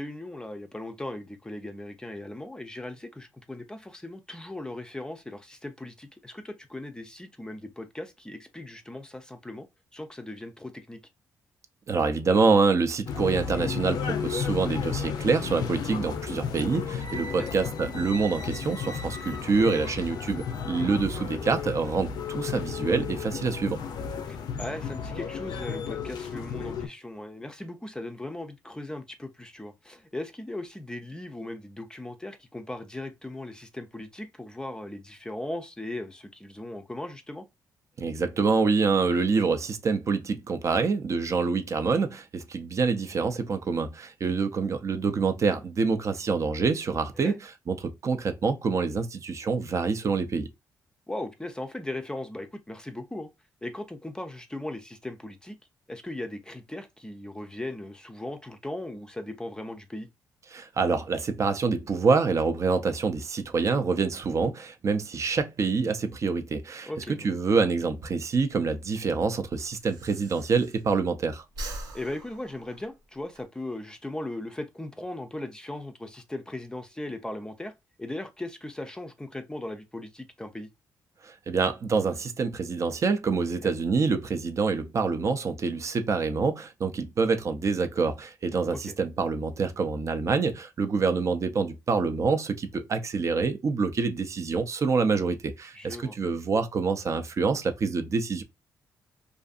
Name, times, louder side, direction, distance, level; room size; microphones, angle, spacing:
voice 1, 0.0-9.7 9.9-11.0 17.3-17.5 24.3-37.5 47.2-47.4 51.1-53.3 53.6-55.6 55.9-60.1 66.9-67.3 71.9-77.7 78.0-80.7 83.6-83.7 88.7-89.0 95.7-96.2, left 1 dB, 10° left, 0.5 m, -38 dB
voice 2, 11.9-23.8 38.0-50.5 60.5-66.9 67.2-71.4 81.2-98.4, right 4 dB, 45° right, 0.5 m, -26 dB
sound 1, 13.1-26.9, left 6 dB, 75° left, 0.4 m, -33 dB
Breathing, 68.5-71.2 71.5-73.4, right 1 dB, 80° right, 0.7 m, -42 dB
2.5 x 2.5 x 2.4 m
cardioid pair, 80°, 7 cm